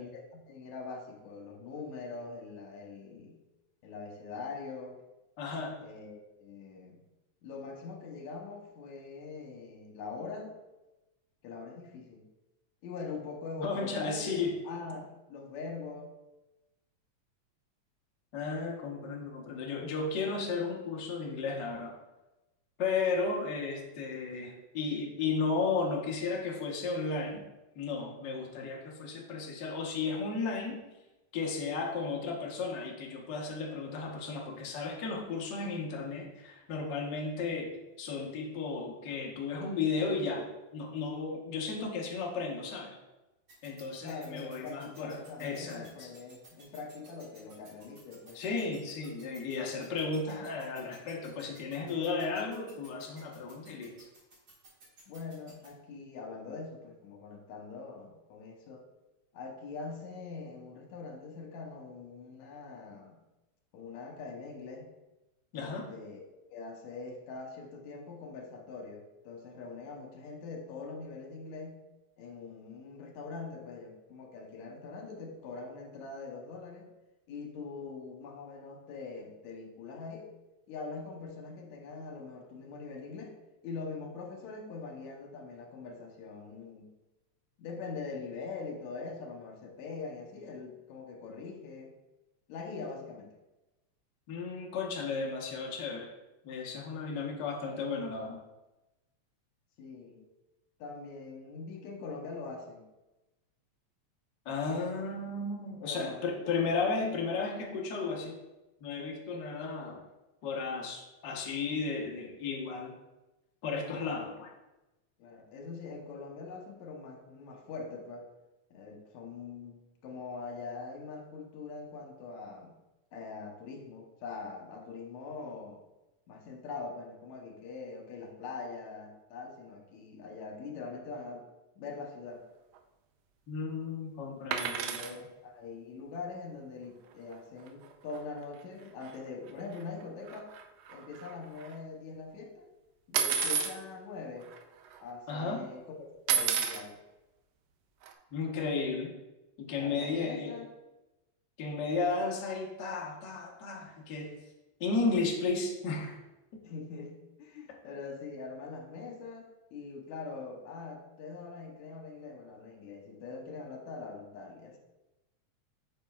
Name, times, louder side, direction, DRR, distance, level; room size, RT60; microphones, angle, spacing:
voice 1, 0.0-3.4 3.8-5.0 5.8-7.0 7.4-10.6 11.4-12.3 12.8-14.3 14.6-16.1 44.0-48.4 55.1-58.8 59.3-63.2 63.7-64.9 65.5-66.2 66.5-71.8 72.2-76.9 77.3-80.3 80.7-83.3 83.6-86.9 87.6-91.9 92.5-93.3 99.8-100.3 100.8-102.8 105.8-106.7 107.0-107.1 115.2-118.3 118.7-122.7 123.1-125.8 126.3-131.5 131.8-132.4 134.5-140.5 140.9-142.7 143.1-144.5 145.0-147.0 149.8-150.7 156.6-164.8, left 4 dB, 80° left, 2 dB, 2.3 m, -43 dB
voice 2, 5.4-5.8 13.6-14.6 18.3-21.9 22.8-27.4 27.7-30.8 31.3-43.0 43.6-46.1 48.3-53.9 65.5-65.9 94.3-96.1 96.4-98.4 104.4-108.4 108.8-110.0 110.4-113.0 113.6-114.5 133.5-135.2 145.3-145.7 148.3-149.1 149.6-150.6 151.6-154.3 154.8-156.2, left 4 dB, 55° left, -1 dB, 1.2 m, -34 dB
sound 1, 43.5-55.7, right 3 dB, 40° right, 2.0 m, -56 dB
sound 2, 134.5-135.1 137.3-137.4 137.7-137.9 138.1-138.2 139.0-139.1 139.6-140.0 140.3-141.8 143.1-143.7 144.5-144.6 144.9-145.3 146.3-146.8 148.0-148.1, right 7 dB, 75° right, 1.6 m, -31 dB
8.5 x 5.9 x 2.3 m, 1.0 s
omnidirectional pair, 3.3 m